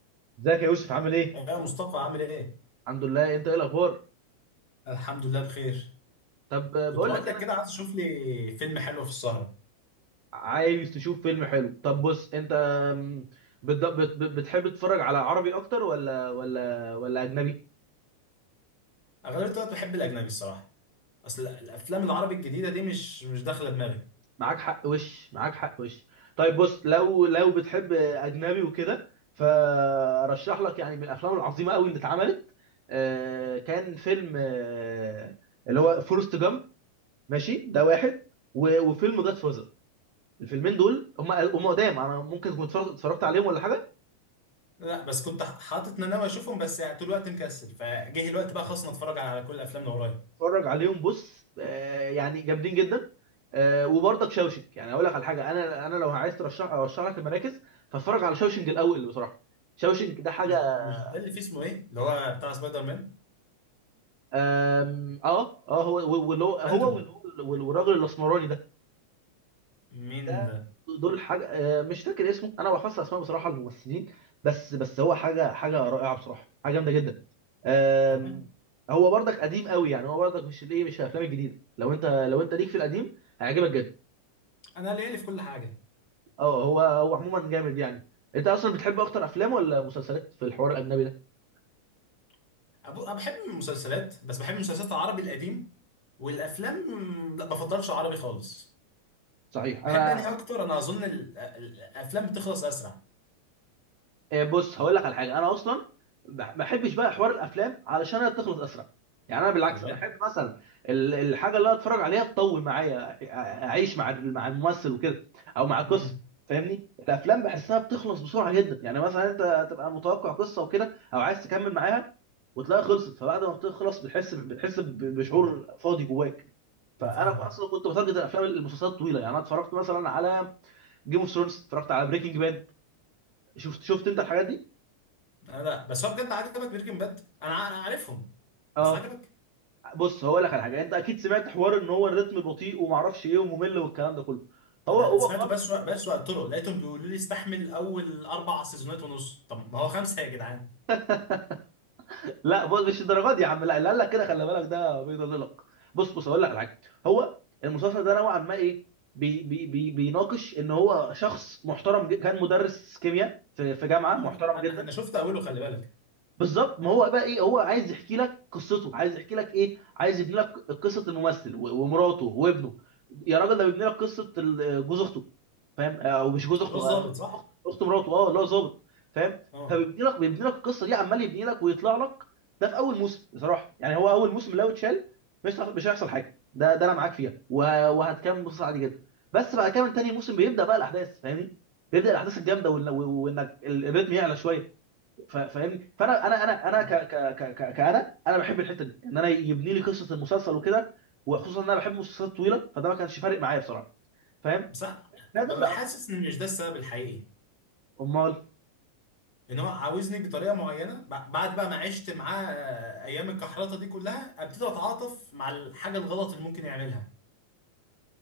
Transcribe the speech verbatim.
ازيك يا يوسف عامل ايه؟ يا مصطفى عامل ايه؟ الحمد لله، انت ايه الاخبار؟ الحمد لله بخير. طب آه، كنت بقول لك بقول لك كده، انا عايز اشوف لي فيلم حلو في السهرة. عايز تشوف فيلم حلو. طب بص انت آم، بت- بت- بت- بتحب تتفرج على عربي اكتر ولا ولا ولا اجنبي؟ اغلبية الوقت بحب الاجنبي الصراحة. اصل الافلام العربي الجديدة دي مش مش داخلة دماغي. معاك حق وش معاك حق وش. طيب بص، لو لو بتحب اجنبي وكده فرشح لك يعني من الافلام العظيمه قوي اللي اتعملت. آه، كان فيلم آه، اللي هو فورست جامب. ماشي، ده واحد. و- وفيلم جاد فازر. الفيلمين دول هم هم قدام، انا ممكن كنت اتفرجت اتفرجت عليهم ولا حاجه. لا بس كنت حاطط ان انا ناوي اشوفهم، بس يعني طول الوقت مكسل، فجه الوقت بقى خلاص نتفرج على كل الافلام اللي ورايا. اتفرج عليهم، بص آه، يعني جامدين جدا. آه، وبرضك شوشك، يعني اقول لك على حاجه، انا انا لو عايز ترشح ارشح لك المراكز فاتفرج على شوشنج الاول بصراحه. شوشنج ده حاجه. مش مش ده اللي فيه اسمه ايه اللي هو بتاع سبايدر مان؟ آم، اه اه هو واللي هو هو اندرو. وال- والراجل الاسمراني ده. مين ده ده؟ دول حاجه، آه، مش فاكر اسمه، انا بحفظ اسماء بصراحه الممثلين. بس بس هو حاجه حاجه رائعه بصراحه، حاجه جامده جدا. والله. آم، هو برضك قديم قوي، يعني هو برضك مش الايه مش الافلام الجديده، لو انت لو انت ليك في القديم هيعجبك جدا. انا ليالي في كل حاجة. اه هو هو عموما جامد يعني. انت اصلا بتحب اكتر افلام ولا مسلسلات في الحوار الاجنبي ده؟ أبو- انا بحب المسلسلات، بس بحب المسلسلات العربي القديم. والافلام لا بفضلش عربي خالص. صحيح بحب انهي انا. اكتر، انا اظن ال- ال- الافلام بتخلص اسرع. آه، بص هقول لك على حاجه، انا اصلا ما بحبش بقى حوار الافلام علشان هي تخلص اسرع. يعني انا بالعكس الله. بحب مثلا ال- الحاجه اللي أنا اتفرج عليها تطول معايا، أ- اعيش مع مع الممثل وكده، او مع القصه. مم. فاهمني؟ الافلام بحسها بتخلص بسرعه جدا، يعني مثلا انت تبقى متوقع قصه وكده او عايز تكمل معاها وتلاقيها خلصت، فبعد ما بتخلص بتحس بتحس ب- بشعور فاضي جواك. فانا فاهمك. اصلا كنت بتارجت الافلام المسلسلات الطويله، يعني انا اتفرجت مثلا على جيم اوف ثرونز، اتفرجت على بريكنج باد. شفت شفت انت الحاجات دي؟ انا لا، بس هو بجد عجبك بريكنج باد؟ انا ع- أنا عارفهم. بس اه عجبك؟ بص هقول لك على حاجه، انت اكيد سمعت حوار ان هو الريتم بطيء وما اعرفش ايه وممل والكلام ده كله. هو انا هو سمعته خالص. بس بس وقت طرق لقيتهم بيقولوا لي استحمل اول اربع سيزونات ونص. طب ما هو خمسه يا جدعان. لا بص مش الدرجات دي يا عم، لا اللي قال لك كده خلي بالك ده بيضللك. بص بص هقول لك على حاجه، هو المسلسل ده نوعا ما ايه، بي بي بي بيناقش ان هو شخص محترم ج- كان مدرس كيمياء في في جامعه اه محترم انا انا جدا. شفت اوله، خلي بالك. بالظبط، ما هو بقى ايه، هو عايز يحكي لك قصته، عايز يحكي لك ايه، عايز يبني لك قصه الممثل و- ومراته وابنه. يا راجل ده بيبني لك قصه ال- جوز اخته. فاهم؟ او مش جوز اللي هو اخته، آه، الظابط اخت صح؟ اخت مراته، اه اللي هو ظابط. فاهم؟ اه. فبيبني لك بيبني لك القصه دي، عمال يبني لك ويطلع لك. ده في اول موسم بصراحه، يعني هو اول موسم لو اتشال مش هتح- مش هيحصل حاجه، ده ده انا معاك فيها وه- وهتكمل مسلسل عادي جدا. بس بعد كده من تاني موسم بيبدا بقى الاحداث، فاهمني؟ بيبدا الاحداث الجامده وإن- وانك الريتم يعلى شويه. ف- فاهمني؟ فانا انا انا انا ك ك ك ك- كانا انا بحب الحته دي، ان انا يبني لي قصه المسلسل وكده. وخصوصا ان انا بحب المسلسلات الطويله، فده ما كانش فارق معايا بصراحه. فاهم؟ بس أنا نادر ببقى بقى. حاسس ان مش ده السبب الحقيقي. امال. ان هو عاوزني بطريقه معينه، ب- بعد بقى ما عشت معاه آه، ايام الكحرطه دي كلها، ابتدي اتعاطف مع الحاجه الغلط اللي ممكن يعملها.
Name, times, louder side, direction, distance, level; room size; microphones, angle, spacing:
voice 1, 0.4-1.3 2.9-4.0 6.5-7.2 10.3-13.2 13.6-17.6 24.4-29.0 29.4-32.4 32.9-35.3 35.7-36.6 37.3-38.2 38.5-39.6 40.4-43.8 50.4-53.1 53.5-57.6 57.9-59.3 59.8-61.2 64.3-68.6 70.3-70.5 70.9-74.0 74.4-77.1 77.6-78.4 78.9-81.5 81.8-83.1 83.4-83.9 86.4-88.0 88.3-91.1 99.5-100.3 104.3-105.8 106.3-108.8 109.3-110.5 110.8-115.2 115.6-116.1 116.5-116.8 117.1-122.1 122.6-126.3 127.0-130.5 131.1-132.6 133.6-134.6 138.8-139.0 139.8-144.4 144.9-145.5 150.9-151.6 152.1-155.5 155.9-156.7 157.0-157.4 157.6-158.8 159.2-164.9 166.4-172.7 173.1-175.2 175.8-177.1 177.7-178.7 179.1-179.4 179.7-182.1 182.6-185.0 185.4-186.2 186.5-188.9 189.3-191.5 191.9-194.7 195.3-200.9 201.3-203.8 204.4-204.7 205.3-205.8 208.0-208.4, right 7 dB, 60° right, 1.9 m, -26 dB
voice 2, 1.3-2.5 4.9-5.9 6.9-9.5 19.2-20.6 21.2-24.0 44.8-50.2 60.4-63.1 66.6-66.9 69.9-70.7 78.1-78.4 84.7-85.7 92.8-95.7 96.2-98.6 99.8-103.0 109.7-110.0 115.9-116.1 127.0-127.5 135.4-138.2 138.9-139.2 144.9-150.7 164.2-165.9 176.6-177.4 179.5-179.7 196.8-196.9 204.7-207.2 209.5-217.0, left 2 dB, 35° left, 3.0 m, -32 dB
15.5 x 7.7 x 5.2 m
omnidirectional pair, 3.5 m